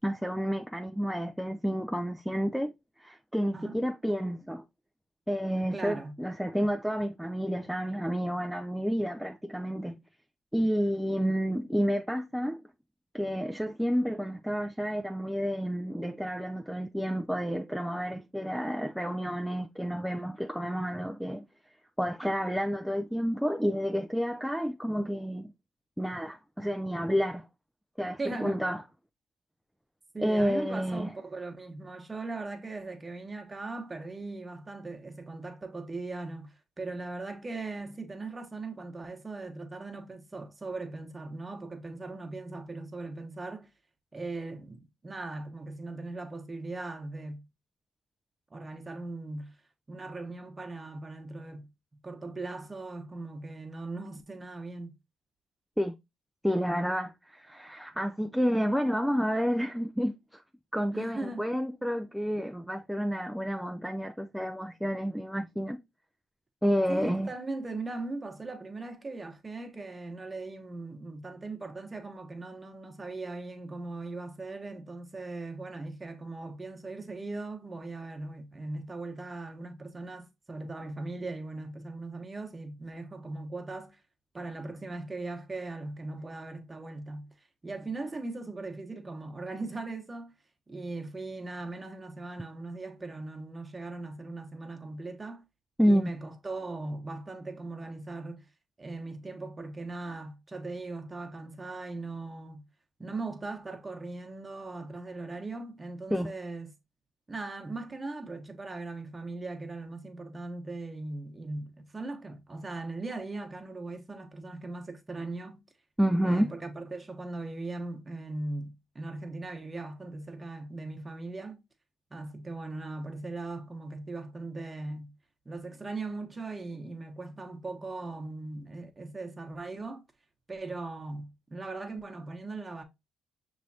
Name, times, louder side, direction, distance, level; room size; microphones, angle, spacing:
voice 1, 0.0-2.7 3.0-4.6 5.3-10.0 10.5-12.6 13.1-21.4 22.0-25.5 26.0-27.5 28.0-28.8 30.2-31.1 55.8-55.9 56.4-60.4 60.7-65.8 66.6-67.3 95.8-96.1 106.1-106.3 116.0-116.5, equal, ahead, 0.4 m, -30 dB
voice 2, 5.7-6.1 28.2-28.6 30.1-43.7 44.1-47.4 48.5-49.5 49.9-51.7 52.0-54.9 60.9-61.5 66.9-84.0 84.3-87.3 87.6-90.3 90.7-95.4 95.8-98.4 98.8-102.6 103.0-106.7 107.3-115.6 116.2-121.6 122.1-125.1 125.4-130.0 130.5-132.8, right 3 dB, 25° right, 1.0 m, -39 dB
6.0 x 3.2 x 2.7 m
cardioid pair, 90°, 0 cm